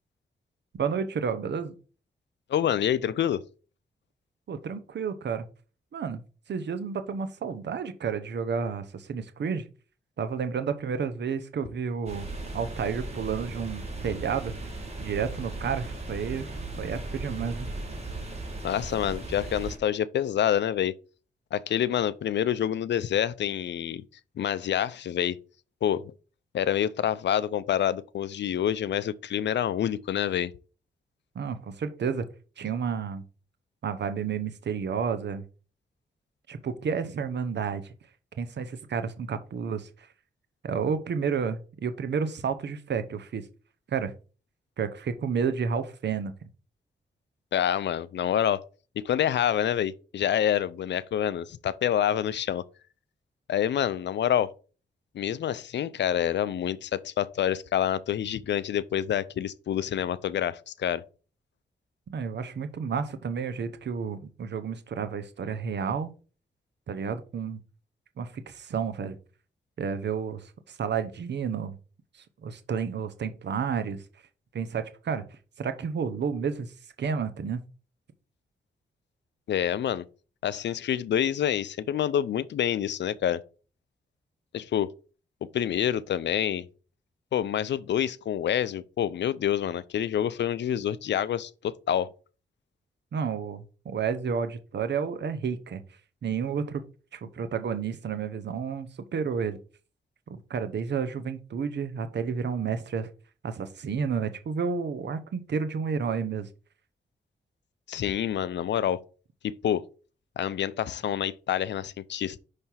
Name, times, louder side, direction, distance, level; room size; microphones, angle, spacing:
voice 1, 0.7-1.7 4.5-5.4 5.9-6.2 6.5-9.6 10.2-12.3 12.5-14.5 15.0-17.7 31.3-32.3 32.6-33.2 33.8-35.4 36.5-37.9 38.4-40.1 40.6-43.4 43.9-44.1 44.8-46.3 62.1-66.1 66.9-67.6 68.2-69.2 69.8-71.8 72.4-74.0 74.5-75.2 75.6-76.7 77.0-77.6 93.1-95.8 96.2-96.8 97.1-99.6 100.3-103.1 103.4-106.5, right 6 dB, 70° right, 0.8 m, -31 dB
voice 2, 2.5-3.4 18.6-20.9 21.5-24.0 24.4-25.4 25.8-26.1 26.5-30.5 47.5-48.6 49.0-52.6 53.5-54.5 55.1-61.0 79.5-80.0 80.4-83.4 84.5-84.9 85.4-86.7 87.3-92.1 107.9-109.0 109.4-109.8 110.4-112.4, left 10 dB, 75° left, 0.5 m, -27 dB
sound 1, 12.1-19.8, right 2 dB, 35° right, 2.1 m, -37 dB
5.6 x 3.3 x 5.6 m
cardioid pair, 50°, 19 cm